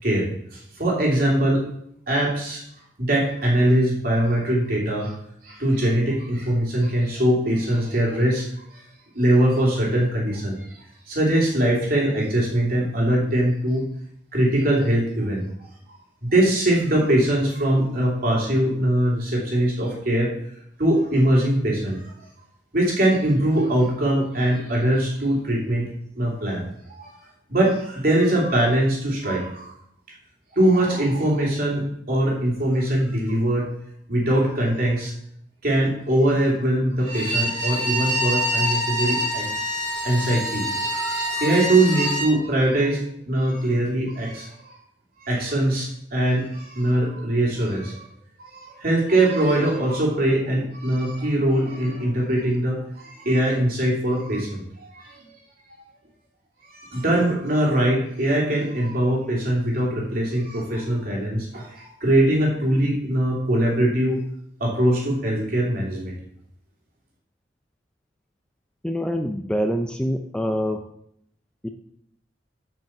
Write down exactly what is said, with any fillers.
care. For example, apps that analyze biometric data to genetic information can show patients their risk level for certain conditions, suggest lifestyle adjustment, and alert them to critical health events. This shift the patients from a passive uh, receptionist of care to emerging patient, which can improve outcome and adherence to treatment uh, plan. But there is a balance to strike. Too much information or information delivered without context can overwhelm the patient or even cause unnecessary an- anxiety. A I tool need to prioritize now clearly ex- actions and now reassurance. Healthcare providers also play an uh, key role in interpreting the A I insight for a patient. Done uh, right, A I can empower patients without replacing professional guidance, creating a truly uh, collaborative approach to healthcare management. You know, and balancing uh,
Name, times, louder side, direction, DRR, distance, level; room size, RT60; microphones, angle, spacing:
voice 1, 0.0-1.6 2.1-2.6 3.0-5.1 5.4-8.8 9.1-13.9 14.3-15.4 16.2-20.4 20.8-22.1 22.7-25.9 26.1-27.1 27.5-29.7 30.5-33.7 34.1-35.1 35.6-39.4 40.0-44.7 45.2-48.1 48.4-55.4 56.7-64.2 64.6-66.2, right 1 dB, 50° right, -3 dB, 2.9 m, -22 dB
Bowed string instrument, 37.0-42.3, equal, 85° right, 2.8 m, -26 dB
voice 2, 68.8-70.8 71.6-71.7, equal, 5° left, 5 dB, 0.4 m, -25 dB
7.2 x 6.0 x 5.8 m, 0.71 s
head